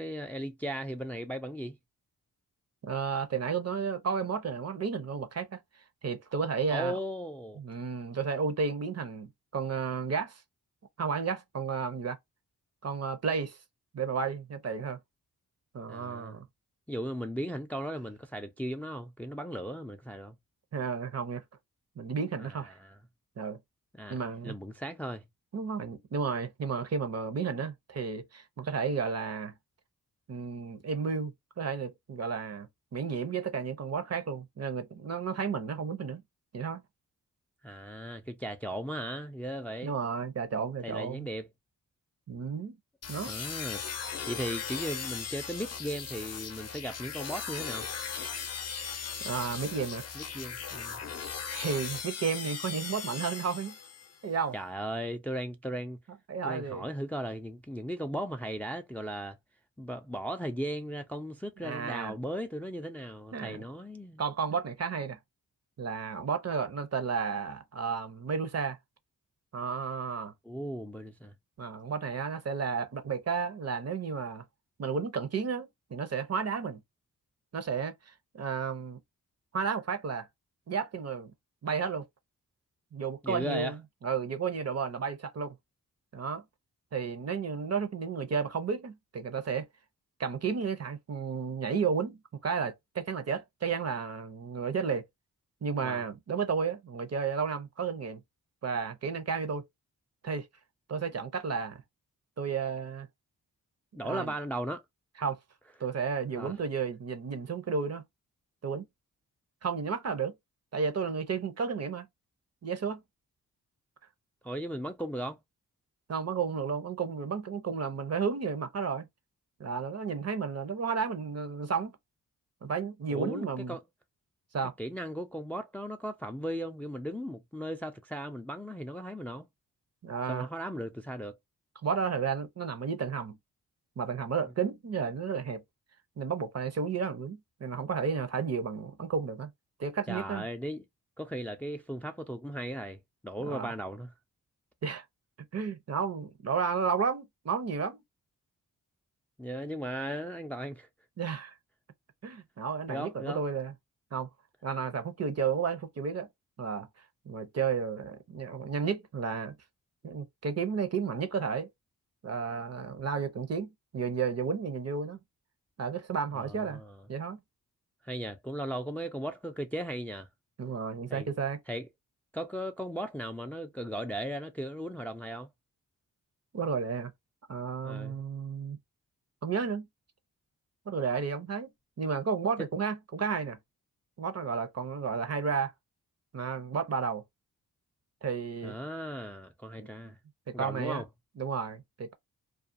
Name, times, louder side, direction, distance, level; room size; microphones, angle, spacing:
voice 1, 0.0-1.8 6.7-7.6 15.9-16.4 16.9-20.4 22.4-23.0 24.0-24.2 24.4-25.3 37.6-40.0 40.8-41.5 43.3-43.8 44.3-47.9 50.1-51.0 54.5-56.0 56.4-59.4 59.8-64.2 70.4-71.3 83.2-83.7 95.8-96.0 104.0-104.8 106.3-106.5 114.4-115.4 123.1-123.8 124.8-129.5 130.3-131.4 140.1-140.8 141.2-144.1 149.4-150.9 152.9-153.4 166.3-167.0 168.0-170.3 171.1-171.3 171.7-171.9 172.3-175.5 177.8-178.2 188.6-190.2 190.5-191.1, equal, 5° left, 0.3 m, -37 dB
voice 2, 2.8-5.6 6.0-7.0 7.6-10.4 11.0-12.2 12.8-13.6 13.9-15.0 15.7-16.4 20.7-21.4 22.0-22.7 23.4-23.6 24.1-24.5 25.5-29.5 30.3-36.2 36.5-36.8 39.8-41.3 42.3-42.8 43.1-43.4 49.2-50.0 51.5-53.8 54.2-54.5 56.3-56.8 61.6-62.1 63.3-63.6 64.2-65.2 65.8-68.8 69.5-70.3 71.6-74.4 74.8-76.8 77.5-79.0 79.5-80.3 80.7-81.3 81.6-82.1 82.9-85.5 86.1-86.4 86.9-89.7 90.2-95.0 95.6-98.2 98.6-99.7 100.2-100.5 100.9-101.8 102.4-103.1 104.0-104.3 105.2-105.4 105.8-108.0 108.6-108.9 109.6-110.3 110.7-112.1 112.6-113.0 116.1-119.1 119.6-121.9 122.6-123.8 124.5-124.7 130.0-130.5 131.8-133.4 134.0-135.6 136.2-139.5 139.8-140.5 143.4-143.7 144.8-145.0 145.5-148.0 151.2-151.5 152.2-153.7 154.1-154.3 154.6-156.3 156.6-156.9 157.3-159.5 160.0-161.7 162.2-165.2 165.8-166.8 167.1-167.4 170.6-171.6 176.5-177.1 177.5-178.8 179.4-179.9 180.9-181.7 182.0-183.6 184.2-185.7 186.3-187.2 188.2-188.7 189.8-190.1 190.5-191.0 191.4-192.1, right 6 dB, 45° right, 0.7 m, -32 dB
sound 1, 43.0-54.2, left 6 dB, 45° left, 0.6 m, -38 dB
2.4 x 2.3 x 2.5 m
cardioid pair, 55°, 35 cm